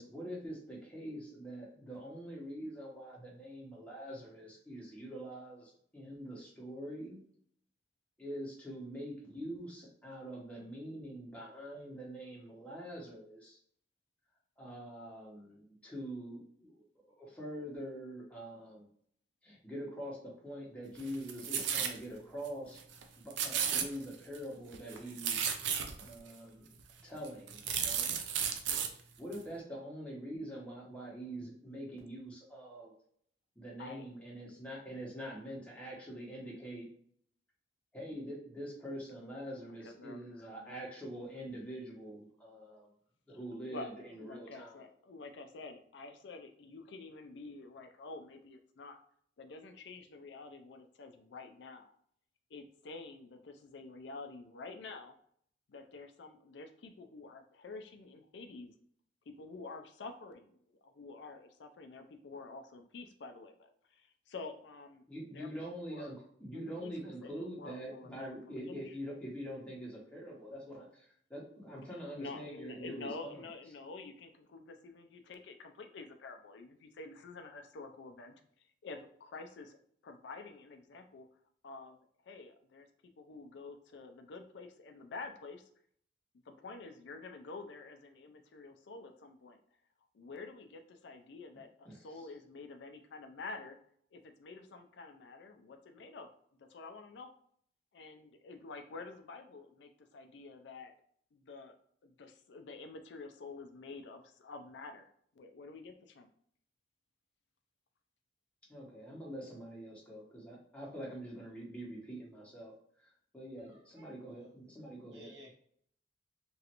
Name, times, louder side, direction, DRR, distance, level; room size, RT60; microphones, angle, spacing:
voice 1, 0.0-7.2 8.2-13.6 14.6-18.9 19.4-25.5 26.0-28.1 29.2-32.9 33.5-36.9 37.9-42.9 43.3-44.8 65.1-73.5 91.5-92.2 108.7-112.7 113.0-115.3, equal, 5° left, -4 dB, 1.0 m, -45 dB
sound 1, 21.0-22.0 22.4-22.5 22.8-23.0 23.3-24.4 24.7-26.1 26.8-26.9 27.2-28.9 29.3-29.4, right 7 dB, 85° right, 0.4 m, -34 dB
voice 2, 39.7-40.8 43.3-43.4 43.7-49.0 49.4-51.9 52.5-55.2 55.7-58.7 59.3-65.1 65.3-66.1 66.5-66.9 67.2-69.0 71.9-79.8 80.0-81.3 81.6-82.0 82.2-82.9 83.2-85.6 86.5-89.6 90.1-93.8 94.1-96.3 96.6-97.3 97.9-100.9 101.3-101.8 102.0-105.1 105.3-106.3, left 3 dB, 75° left, 7 dB, 0.4 m, -49 dB
voice 3, 113.6-114.5 115.1-115.5, left 1 dB, 70° right, -1 dB, 1.0 m, -57 dB
3.0 x 2.4 x 2.9 m, 0.64 s
head